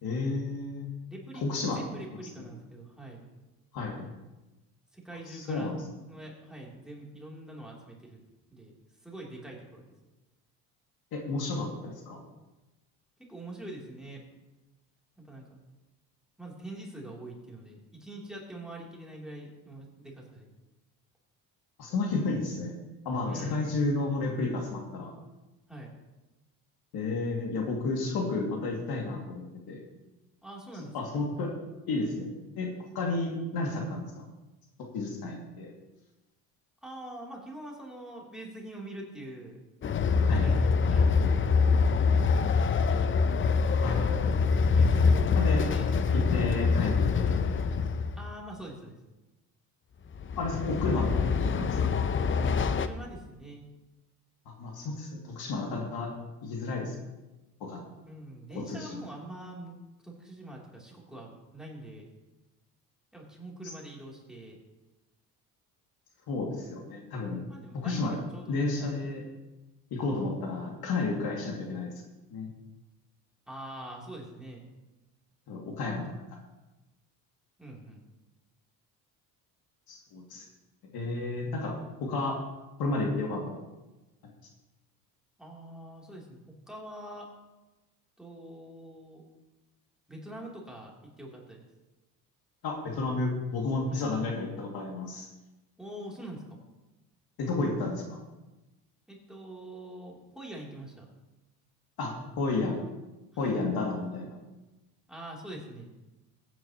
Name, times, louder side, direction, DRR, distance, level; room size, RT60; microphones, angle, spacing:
voice 1, 0.0-0.9 1.3-1.8 3.7-4.1 5.3-5.8 11.1-12.2 21.8-22.7 23.1-25.1 26.9-29.8 30.9-31.5 31.9-32.7 32.9-34.1 34.9-35.7 40.2-40.5 43.8-44.3 45.3-45.6 46.1-47.5 50.4-51.9 54.6-56.1 56.4-56.9 57.6-57.9 58.5-59.1 66.3-67.4 67.7-68.2 68.5-69.2 69.9-71.9 72.3-72.5 75.5-76.1 79.9-80.4 80.9-82.4 82.8-83.6 92.6-95.3 97.4-98.2 102.0-102.8 103.4-104.3, left 3 dB, 60° left, 0 dB, 2.3 m, -32 dB
voice 2, 1.1-1.4 1.7-3.3 4.9-5.7 6.1-8.2 8.5-8.7 9.0-9.8 13.2-14.2 15.2-15.6 16.4-20.5 23.2-23.7 25.7-25.9 30.4-31.2 35.2-35.3 36.8-39.6 40.2-41.6 44.7-46.3 48.1-48.9 52.7-53.6 58.1-59.8 60.0-62.1 63.1-64.6 67.5-69.0 73.5-74.6 77.6-78.0 85.4-86.4 86.7-87.3 88.2-89.2 90.1-91.7 93.9-94.1 95.8-96.6 99.1-101.1 103.3-103.6 105.1-105.9, right 1 dB, ahead, -3 dB, 3.0 m, -44 dB
Train, 39.8-48.3 50.1-52.9, left 5 dB, 30° left, 0.6 m, -25 dB
16.0 x 9.3 x 3.0 m, 1.1 s
supercardioid pair, 90°, 42 cm